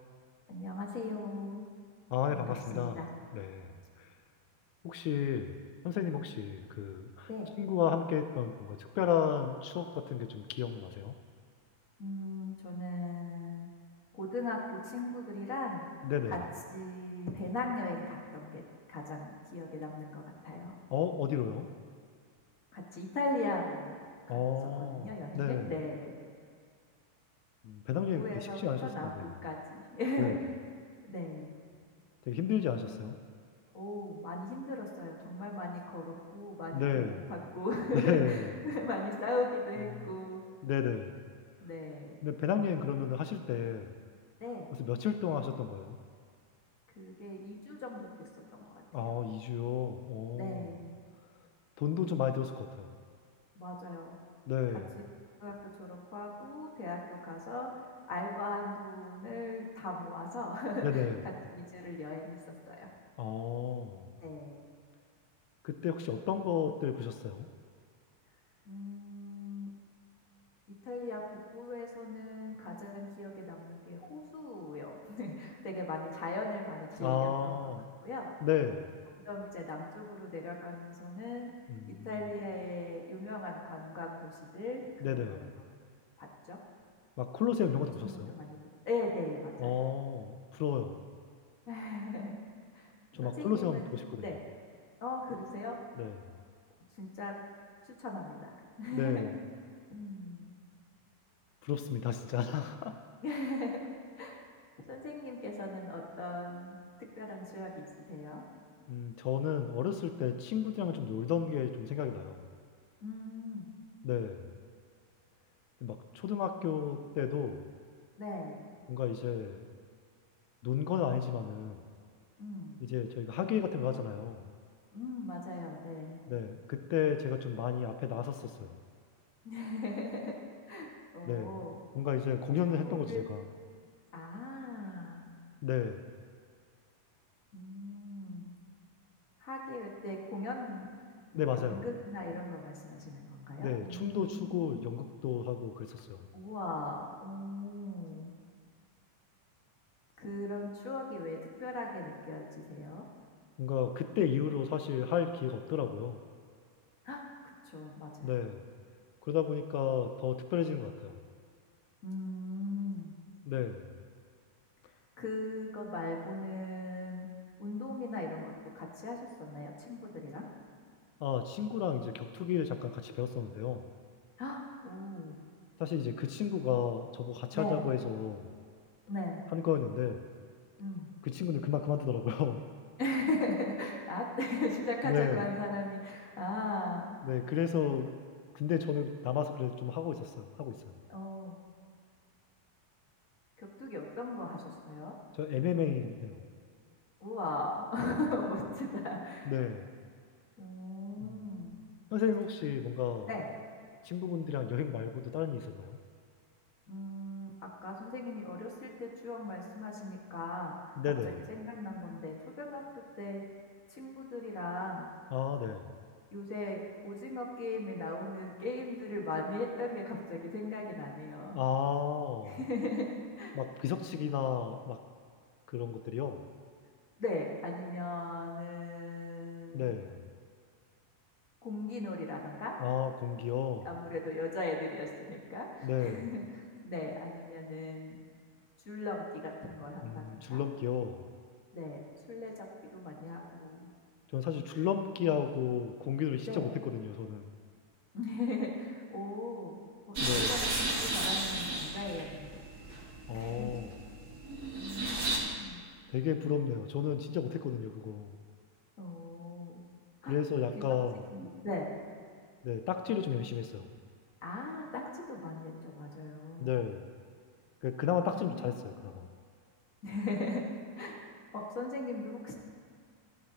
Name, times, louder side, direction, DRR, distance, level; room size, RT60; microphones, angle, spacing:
voice 1, 0.5-1.6 2.3-3.1 7.3-7.5 12.0-13.7 14.1-15.9 16.3-16.4 16.7-18.6 18.9-20.7 22.7-24.0 24.3-24.4 24.8-26.1 28.1-30.3 31.1-31.6 33.7-40.4 41.6-42.2 44.4-44.7 46.9-48.1 48.6-49.1 50.3-51.0 53.5-54.2 54.7-54.8 55.4-57.8 58.1-61.1 61.5-62.4 62.7-62.9 64.2-64.6 68.6-69.7 70.8-77.6 78.0-78.3 79.2-81.5 82.0-85.5 85.7-85.8 86.2-86.6 88.0-88.6 88.8-89.8 91.7-92.3 92.7-93.9 94.2-94.4 95.0-95.8 96.9-97.3 97.9-99.2 99.9-100.5 103.2-103.8 104.2-104.5 104.8-108.4 113.0-113.7 118.2-118.6 122.4-122.8 124.9-126.2 129.4-130.3 130.7-131.8 132.8-133.3 134.1-135.3 137.5-138.5 139.4-140.9 141.3-144.8 146.3-148.3 150.2-153.0 157.0-158.3 162.0-163.2 165.2-167.3 167.6-170.5 174.4-175.4 177.5-177.8 179.1-179.4 180.8-181.1 183.0-187.1 191.1-191.6 193.6-195.1 197.2-199.5 200.6-201.7 203.3-203.4 206.9-207.5 207.8-210.8 211.2-213.4 213.9-215.1 216.3-221.6 222.4-223.6 227.2-229.9 231.6-232.7 233.8-238.2 238.8-240.6 241.7-242.0 242.3-242.5 242.9-243.9 246.4-246.7 248.1-249.8 250.1-250.7 251.0-252.5 253.3-253.8 254.7-255.9 259.0-259.8 260.2-260.4 260.7-260.8 261.3-261.9 264.4-266.7 268.3-268.7 270.0-270.6 271.0-271.2 271.5-272.5, left 2 dB, 40° left, -1 dB, 1.3 m, -38 dB
voice 2, 2.1-3.0 3.3-3.7 4.0-4.1 4.8-5.6 5.9-7.3 7.6-11.2 16.0-16.4 20.9-21.7 24.3-25.7 27.6-29.3 30.2-30.4 32.3-33.2 36.7-37.2 37.9-38.5 39.9-40.1 40.6-41.2 42.2-43.9 44.7-46.0 48.9-50.7 51.8-52.9 54.5-54.9 60.8-61.2 63.2-64.1 65.6-67.5 77.0-77.9 78.4-78.8 81.7-82.1 85.0-85.5 87.2-88.3 89.6-91.0 93.2-94.2 96.0-96.2 98.9-99.3 101.6-103.0 108.9-112.4 114.0-114.4 115.8-117.6 118.9-119.7 120.6-121.8 122.8-124.4 126.3-128.8 131.3-131.6 132.0-133.4 135.6-136.1 141.3-141.8 143.6-146.2 153.6-156.2 158.2-158.7 159.2-161.2 163.5-163.8 171.2-173.8 175.8-178.5 179.5-180.2 181.2-182.6 185.0-185.4 187.2-188.1 188.6-190.8 195.3-196.4 199.5-199.9 202.1-203.3 204.1-206.0 211.0-211.4 215.3-215.9 221.5-222.6 223.5-225.0 225.7-226.4 229.7-230.2 232.8-233.9 235.8-236.3 240.0-241.2 244.3-247.5 250.2-250.6 253.3-253.9 256.1-258.3 260.3-261.2 262.6-263.9 266.6-267.0 267.8-269.3, left 9 dB, 80° left, 7 dB, 1.8 m, -33 dB
sound 1, 250.1-255.4, right 2 dB, 35° right, 2.3 m, -35 dB
18.5 x 13.5 x 2.9 m, 2.1 s
omnidirectional pair, 3.8 m